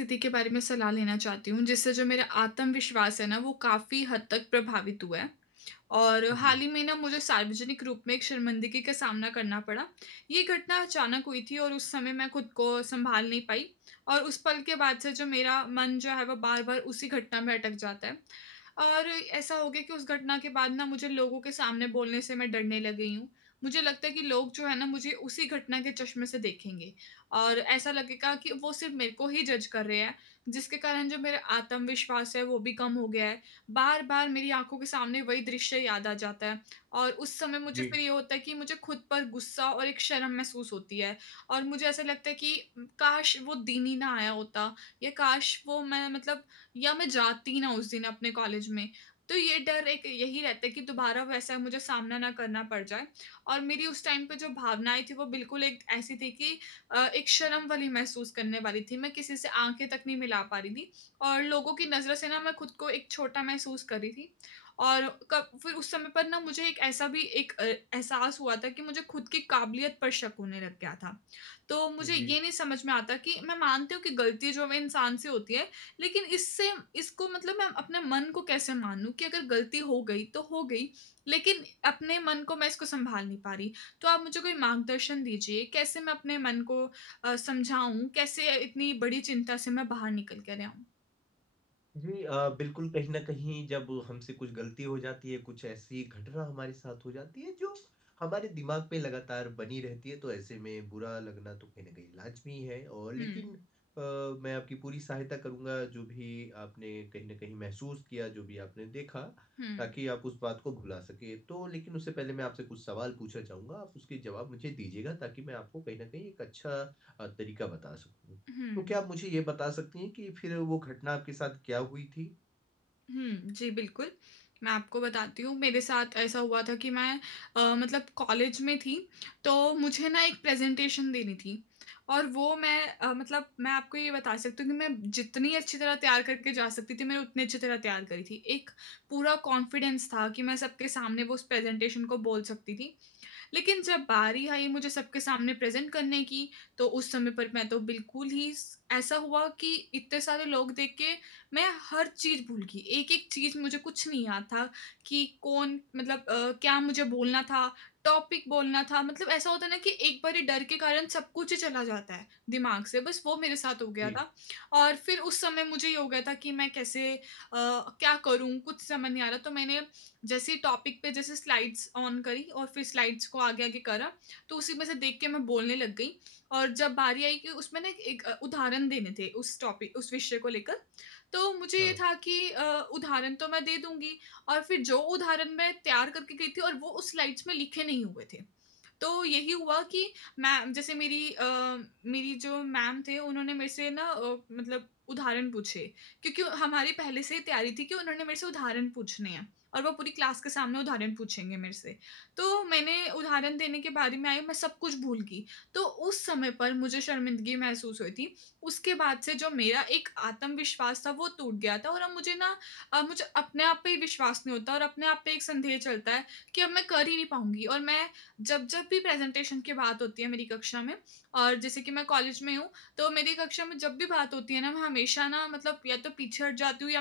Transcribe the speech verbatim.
स्थिति के बारे में सलाह लेना चाहती हूँ, जिससे जो मेरा आत्मविश्वास है ना, वो काफ़ी हद तक प्रभावित हुआ है। और हाल जी। ही में ना मुझे सार्वजनिक रूप में एक शर्मिंदगी का सामना करना पड़ा। ये घटना अचानक हुई थी और उस समय मैं खुद को सँभाल नहीं पाई और उस पल के बाद से जो मेरा मन जो है वो बार-बार उसी घटना में अटक जाता है। और ऐसा हो गया कि उस घटना के बाद ना मुझे लोगों के सामने बोलने से मैं डरने लग गई हूँ। मुझे लगता है कि लोग जो है ना मुझे उसी घटना के चश्मे से देखेंगे और ऐसा लगेगा कि वो सिर्फ़ मेरे को ही जज कर रहे हैं, जिसके कारण जो मेरा आत्मविश्वास है वो भी कम हो गया है। बार-बार मेरी आँखों के सामने वही दृश्य याद आ जाता है और उस समय मुझे जी। फिर ये होता है कि मुझे खुद पर गुस्सा और एक शर्म महसूस होती है और मुझे ऐसा लगता है कि काश वो दिन ही ना आया होता या काश वो मैं मतलब या मैं जाती ना उस दिन अपने कॉलेज में। तो ये डर एक यही रहता है कि दोबारा वैसा मुझे सामना ना करना पड़ जाए और मेरी उस टाइम पे जो भावनाएँ थी वो बिल्कुल एक ऐसी थी कि अ, एक शर्म वाली महसूस करने वाली थी। मैं किसी से आँखें तक नहीं मिला पा रही थी और लोगों की नज़रों से ना मैं खुद को एक छोटा महसूस कर रही थी। और कब फिर उस समय पर ना मुझे एक ऐसा भी एक अ, एहसास हुआ था कि मुझे खुद की काबिलियत पर शक होने लग गया था। तो मुझे जी। ये नहीं समझ में आता कि मैं मानती हूँ कि गलती जो है इंसान से होती है, लेकिन इससे इसको मतलब मैं अपने मन को कैसे मानूँ कि अगर गलती हो गई तो हो गई, लेकिन अपने मन को मैं इसको सँभाल नहीं पा रही। तो आप मुझे कोई मार्गदर्शन दीजिए, कैसे मैं अपने मन को अ, समझाऊँ? कैसे इतनी बड़ी चिंता से मैं बाहर निकल कर आऊँ? जी अ, बिल्कुल कहीं न कहीं जब हमसे कुछ गलती हो जाती है, कुछ ऐसी घटना हमारे साथ हो जाती है जो हमारे दिमाग पे लगातार बनी रहती है, तो ऐसे में बुरा लगना तो कहीं न कहीं लाज़मी है और हुँ, लेकिन अ, मैं आपकी पूरी सहायता करूँगा जो भी आपने कहीं न कहीं महसूस किया, जो भी आपने देखा, हुँ। ताकि आप उस बात को भुला सकें। तो लेकिन उससे पहले मैं आपसे कुछ सवाल पूछना चाहूँगा, आप उसके जवाब मुझे दीजिएगा ताकि मैं आपको कहीं न कहीं एक अच्छा अ, तरीका बता सकूँ। तो हुँ। क्या आप मुझे ये बता सकती हैं कि फिर वो घटना आपके साथ क्या हुई थी? हुँ, जी, बिल्कुल। मैं आपको बताती हूँ, मेरे साथ ऐसा हुआ था कि मैं अ, मतलब कॉलेज में थी, तो मुझे ना एक प्रेज़ेंटेशन देनी थी और वो मैं अ, मतलब मैं आपको ये बता सकती हूँ कि मैं जितनी अच्छी तरह तैयार करके जा सकती थी, मैंने उतनी अच्छी तरह तैयार करी थी। एक पूरा कॉन्फिडेंस था कि मैं सबके सामने वो उस प्रेज़ेंटेशन को बोल सकती थी। लेकिन जब बारी आई मुझे सबके सामने प्रेज़ेंट करने की, तो उस समय पर मैं तो बिल्कुल ही स ऐसा हुआ कि इतने सारे लोग देख के मैं हर चीज़ भूल गई। एक-एक चीज़ मुझे कुछ नहीं याद था कि कौन मतलब अ, क्या मुझे बोलना था, टॉपिक बोलना था। मतलब ऐसा होता है ना कि एक बारी डर के कारण सब कुछ ही चला जाता है दिमाग से, बस वो मेरे साथ हो गया जी। था। और फिर उस समय मुझे ये हो गया था कि मैं कैसे अ, क्या करूँ? कुछ समझ नहीं आ रहा। तो मैंने जैसे ही टॉपिक पे जैसे स्लाइड्स ऑन करी और फिर स्लाइड्स को आगे-आगे करा, तो उसी में से देख के मैं बोलने लग गई। और जब बारी आई कि उसमें ना एक अ, उदाहरण देने थे उस टॉपिक उस विषय को लेकर, तो मुझे ये हाँ। था कि अ, उदाहरण तो मैं दे दूँगी और फिर जो उदाहरण मैं तैयार करके गई थी और वो उस स्लाइड्स में लिखे नहीं हुए थे। तो यही हुआ कि मैम जैसे मेरी अ, मेरी जो मैम थे उन्होंने मेरे से ना अ, मतलब उदाहरण पूछे, क्योंकि हमारी पहले से ही तैयारी थी कि उन्होंने मेरे से उदाहरण पूछने हैं और वो पूरी क्लास के सामने उदाहरण पूछेंगे मेरे से। तो मैंने उदाहरण देने के बारे में आई, मैं सब कुछ भूल गई। तो उस समय पर मुझे शर्मिंदगी महसूस हुई थी। उसके बाद से जो मेरा एक आत्मविश्वास था वो टूट गया था और अब मुझे ना अ, मुझे अपने आप पे ही विश्वास नहीं होता और अपने आप पे एक संदेह चलता है कि अब मैं कर ही नहीं पाऊँगी। और मैं जब जब भी प्रेज़ेंटेशन की बात होती है मेरी कक्षा में और जैसे कि मैं कॉलेज में हूँ, तो मेरी कक्षा में जब भी बात होती है ना, मैं हमेशा ना मतलब या तो पीछे हट जाती हूँ या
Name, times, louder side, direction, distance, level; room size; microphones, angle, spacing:
voice 1, 0.0-5.3 5.6-23.3 23.6-30.1 30.5-90.8 103.2-103.5 109.6-109.9 118.5-118.9 123.1-131.6 131.9-142.9 143.2-188.4 189.0-199.4 199.7-227.0, left 6 dB, 75° left, 0.4 m, -31 dB
voice 2, 72.0-72.3 91.9-97.9 98.2-103.6 104.0-109.4 109.8-118.4 118.8-122.3 164.0-164.2 181.8-182.0, equal, 5° left, 0.7 m, -40 dB
5.5 x 2.2 x 2.5 m
head